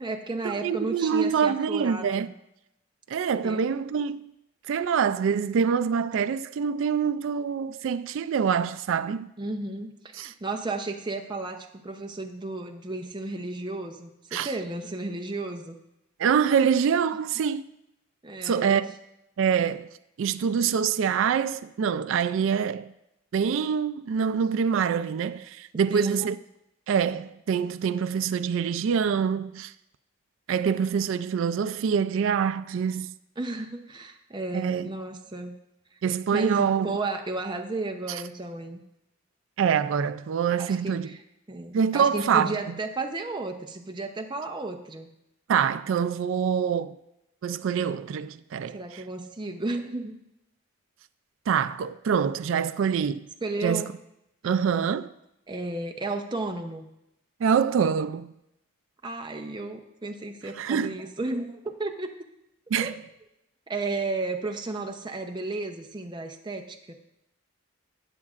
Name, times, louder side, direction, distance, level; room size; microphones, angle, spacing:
voice 1, 0.0-2.3 3.4-3.7 9.4-15.8 18.2-18.8 25.9-26.3 33.4-35.5 35.9-36.0 36.3-38.8 40.6-41.2 41.5-45.1 48.7-50.2 53.4-53.9 54.4-54.9 55.5-56.9 59.0-62.1 62.8-63.0 63.7-66.9, right 2 dB, 20° right, 0.7 m, -33 dB
voice 2, 0.6-2.3 3.1-4.3 4.7-9.3 10.2-10.3 14.3-14.5 16.2-17.6 18.4-18.9 19.4-19.9 20.2-22.9 23.3-26.4 26.9-29.7 30.5-33.1 34.5-34.9 36.0-36.9 39.6-41.1 41.7-42.5 45.5-47.0 47.4-49.0 51.5-53.3 53.6-53.8 54.4-55.1 57.4-58.3 60.6-60.9 62.7-62.9, right 7 dB, 65° right, 0.3 m, -25 dB
18.0 x 7.3 x 2.5 m
head